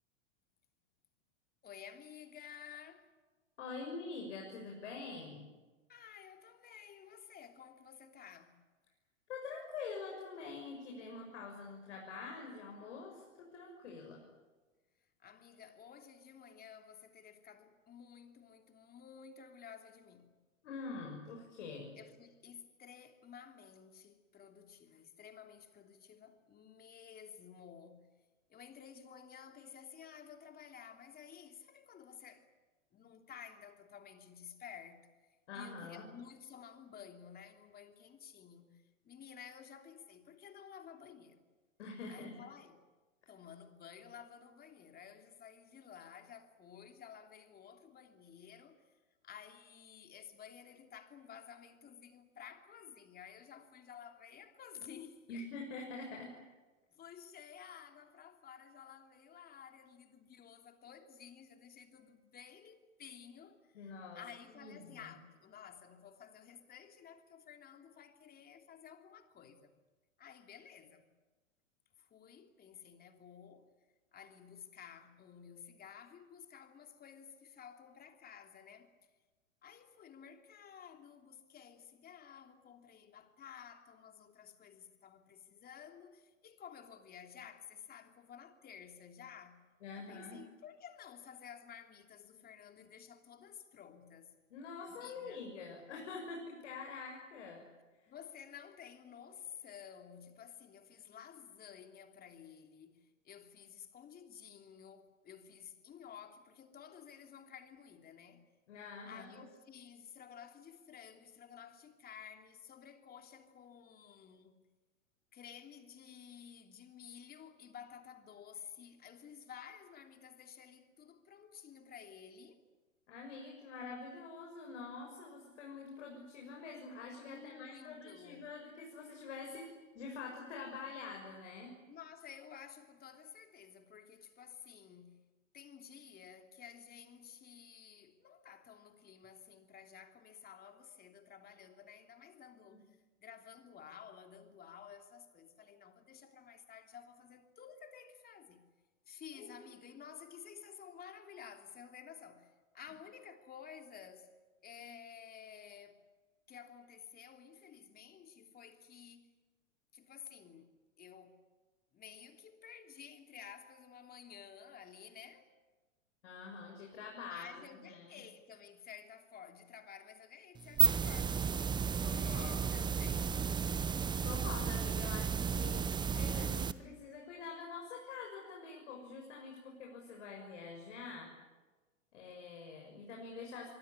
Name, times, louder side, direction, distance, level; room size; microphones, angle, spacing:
voice 1, 1.6-3.1 5.9-8.6 15.2-20.3 21.9-28.1 28.5-32.5 32.9-41.4 42.1-42.8 43.3-48.8 49.2-55.5 56.9-69.8 70.2-71.1 72.0-73.7 74.1-78.9 79.6-89.6 89.9-94.3 94.9-95.5 98.1-108.4 109.1-114.6 115.3-122.6 127.3-128.5 131.9-135.2 135.5-148.6 149.1-154.3 154.6-156.0 156.5-159.3 159.9-160.7 161.0-161.4 161.9-165.5 167.3-171.5 172.1-173.4, left 8 dB, 25° left, 3.1 m, -53 dB
voice 2, 3.6-5.5 9.3-14.2 20.6-21.9 35.5-36.1 41.8-42.3 55.3-56.3 63.7-64.2 64.5-65.0 89.8-90.4 94.5-97.7 108.7-109.4 123.1-131.8 142.7-142.8 149.3-149.5 166.2-168.2 172.0-172.9 174.2-181.3 182.1-183.7, left 4 dB, 60° left, 6.8 m, -46 dB
sound 1, 170.6-176.7, right 6 dB, 10° right, 0.8 m, -33 dB
26.0 x 23.5 x 9.8 m
hypercardioid pair, 110°, 39 cm